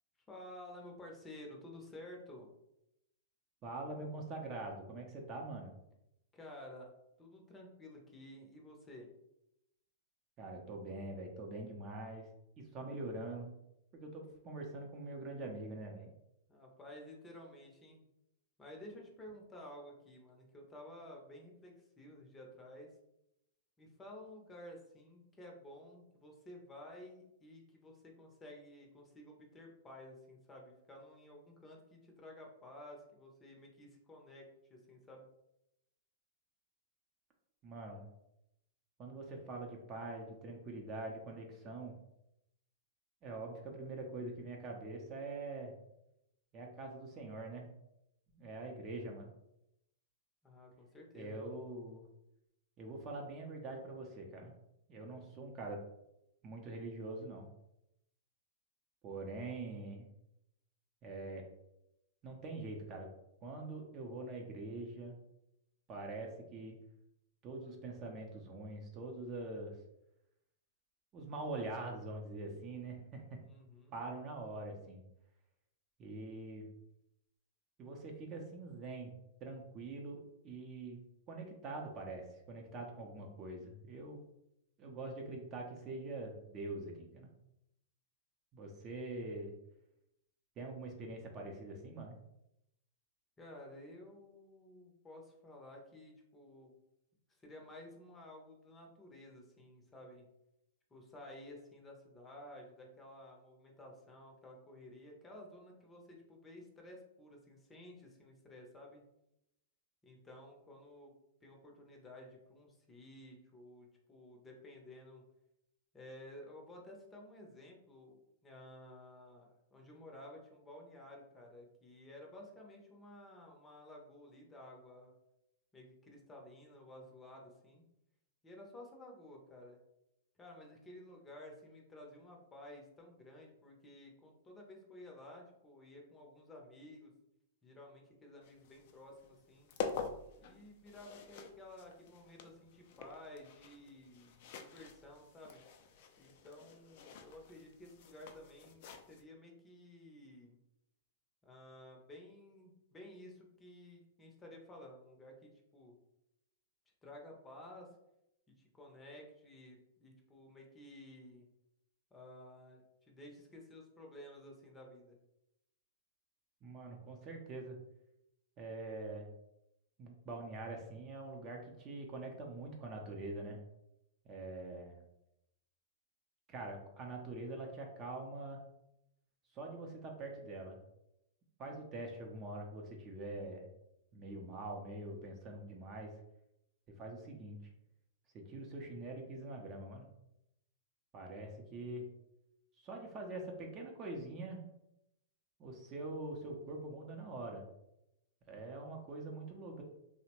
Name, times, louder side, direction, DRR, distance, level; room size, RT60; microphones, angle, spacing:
voice 1, 0.3-2.5 6.3-6.9 7.2-9.1 16.5-18.0 18.6-22.9 23.8-35.3 50.4-51.6 73.5-74.0 93.4-96.7 97.3-100.3 100.9-109.0 110.0-111.1 111.4-115.2 115.9-118.1 118.4-125.1 125.7-127.8 128.4-129.8 130.4-137.1 137.6-139.7 140.4-145.6 146.2-150.6 151.4-155.9 157.0-157.9 158.6-161.4 162.1-165.2, left 1 dB, 15° left, 0 dB, 0.6 m, -53 dB
voice 2, 3.6-5.8 10.4-12.3 12.6-13.5 13.9-16.1 37.6-38.1 39.0-41.9 43.2-45.7 46.5-47.7 48.4-49.3 51.1-52.1 52.8-54.5 54.9-55.8 56.4-57.5 59.0-60.1 61.0-61.4 62.2-63.1 63.4-65.1 65.9-66.8 67.4-69.8 71.1-73.4 73.9-75.0 76.0-76.7 77.8-79.1 79.4-81.0 81.3-84.2 84.8-87.3 88.5-89.6 90.6-92.1 166.6-167.8 168.6-169.3 170.0-173.6 174.2-175.0 176.5-178.6 179.5-180.8 181.6-183.7 184.1-186.1 187.0-187.6 188.3-190.1 191.1-192.0 192.8-194.6 195.6-197.6 198.5-199.8, right 2 dB, 35° right, 1 dB, 0.6 m, -44 dB
sound 1, 138.4-149.2, left 6 dB, 60° left, 0.4 m, -48 dB
2.7 x 2.0 x 2.9 m, 0.83 s
hypercardioid pair, 125°, 0 cm